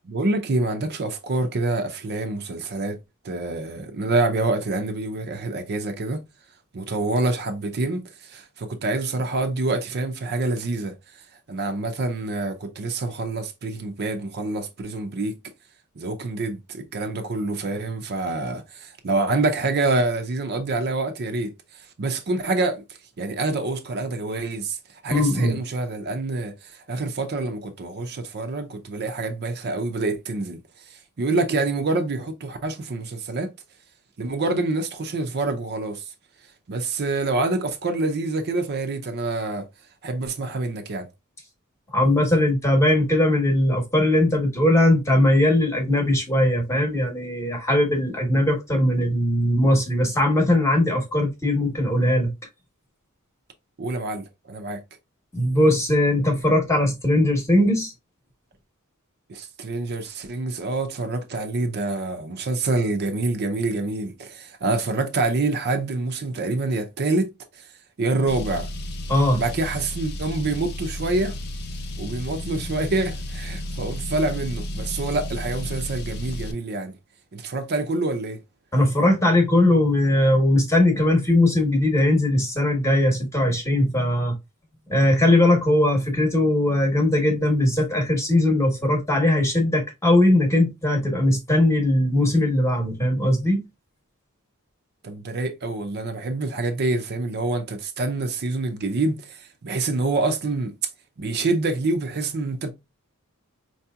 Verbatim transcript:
بقول لك ايه، ما عندكش افكار كده؟ افلام، مسلسلات، آه، نضيع بيها وقت، لان بيجي لك اخد اجازه كده مطوله حبتين. فكنت عايز بصراحه اقضي وقتي، فاهم، في حاجه لذيذه. انا عامه آه، كنت لسه مخلص بريكنج باد، مخلص بريزون بريك، ذا ووكينج ديد، الكلام ده كله، فاهم؟ فلو عندك حاجه لذيذه نقضي عليها وقت، يا ريت. بس تكون حاجه يعني اخده اوسكار، اخده جوائز، حاجه تستحق امم المشاهده، لان اخر فتره لما كنت بخش اتفرج كنت بلاقي حاجات بايخه قوي بدات تنزل. بيقول لك يعني مجرد بيحطوا حشو في المسلسلات لمجرد ان الناس تخش تتفرج وخلاص. بس لو عندك افكار لذيذه كده فيا ريت، انا احب اسمعها منك يعني. عم مثلا انت باين كده من الافكار اللي انت بتقولها، انت ميال للاجنبي شويه، فاهم؟ يعني حابب الاجنبي اكتر من المصري. بس عامه انا عندي افكار كتير ممكن اقولها لك. قول يا معلم، انا معاك. بص، انت اتفرجت على سترينجر ثينجز؟ سترينجر ثينجز، اه اتفرجت عليه، ده مسلسل جميل جميل جميل. انا اتفرجت عليه لحد الموسم تقريبا يا التالت يا الرابع. اه. بعد كده حسيت انهم بيمطوا شويه وبيمطلوا شويه فقلت طالع منه. بس هو لا، الحقيقه مسلسل جميل جميل يعني. انت اتفرجت عليه كله ولا ايه؟ انا اتفرجت عليه كله وم- ومستني كمان في موسم جديد هينزل السنه الجايه ستة وعشرين. ف آه، خلي بالك، هو فكرته آه، جامده جدا، بالذات اخر سيزون لو اتفرجت عليه هيشدك قوي انك انت هتبقى مستني الموسم اللي بعده. فاهم قصدي؟ طب ده رايق قوي والله، انا بحب الحاجات دي، فاهم؟ اللي هو انت تستنى السيزون الجديد بحيث ان هو اصلا بيشدك ليه، وبتحس ان انت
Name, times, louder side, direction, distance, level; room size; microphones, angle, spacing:
voice 1, 0.0-3.0 3.2-6.2 6.7-10.9 11.5-15.3 16.0-22.8 23.2-24.8 25.0-30.6 30.9-33.5 34.2-36.1 36.7-39.7 40.0-41.1 53.8-54.8 59.3-67.3 67.6-67.7 68.0-68.7 69.4-71.4 72.0-76.9 77.3-78.4 95.0-100.7 101.2-102.7, right 2 dB, 50° right, 0.5 m, -26 dB
voice 2, 25.1-25.6 41.9-52.3 55.3-57.9 69.1-69.4 78.7-84.4 84.9-93.6, left 1 dB, 15° left, 1.0 m, -20 dB
Car, 68.3-76.5, left 1 dB, 50° left, 0.6 m, -33 dB
4.5 x 2.8 x 2.3 m
head